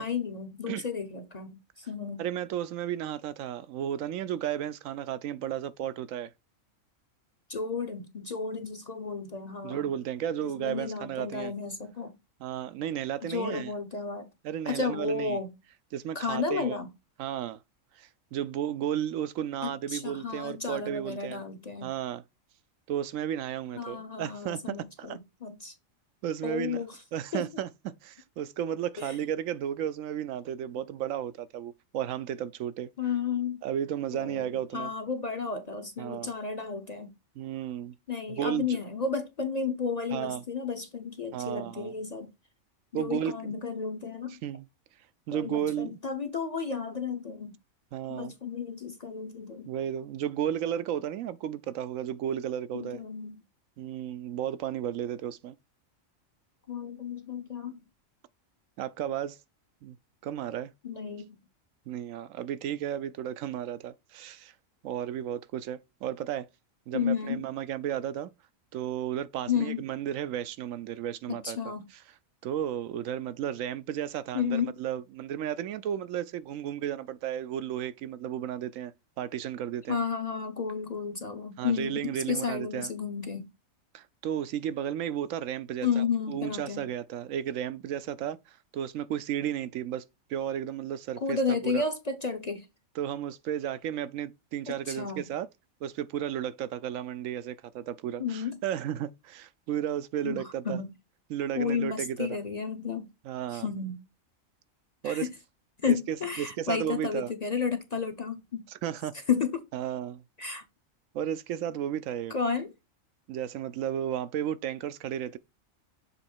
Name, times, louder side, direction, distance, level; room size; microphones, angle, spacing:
voice 1, 0.0-2.2 7.5-9.9 10.4-12.2 13.2-14.3 14.7-15.5 16.1-16.9 19.6-21.9 23.8-25.7 26.4-27.0 27.3-27.4 29.0-29.2 33.0-33.6 34.1-37.1 38.1-42.3 42.9-44.4 45.3-47.6 48.1-49.7 52.7-53.4 56.7-57.8 60.8-61.4 66.9-67.4 69.5-69.8 71.3-71.9 74.3-74.8 79.9-83.5 85.8-86.9 91.2-92.7 94.7-95.3 98.2-98.6 100.2-100.9 101.5-103.1 103.5-104.0 105.0-105.3 105.8-108.6 109.3-109.6 110.4-110.6 112.3-112.7, left 5 dB, 35° left, 0.7 m, -32 dB
voice 2, 2.2-6.3 9.6-11.5 12.4-13.7 14.4-15.4 15.9-16.8 17.2-17.6 17.9-21.4 21.8-22.2 22.9-25.2 26.2-26.8 27.1-27.7 28.0-32.9 33.6-34.9 36.0-36.3 37.4-38.0 38.3-38.8 40.1-40.4 41.3-41.9 42.9-43.5 44.4-44.7 45.3-46.0 47.9-48.4 49.7-53.0 53.8-55.6 58.8-59.4 59.8-60.0 60.2-60.7 61.9-64.5 64.8-66.5 66.9-68.3 68.7-71.7 72.4-78.9 79.2-80.0 81.6-82.9 83.9-90.0 90.3-91.8 93.0-95.5 95.8-100.8 101.3-102.3 103.2-103.7 105.0-105.3 105.9-107.3 108.7-109.1 109.7-110.2 111.1-112.3 113.3-115.4, right 10 dB, 75° right, 0.9 m, -33 dB
7.0 x 3.2 x 4.4 m
omnidirectional pair, 1.4 m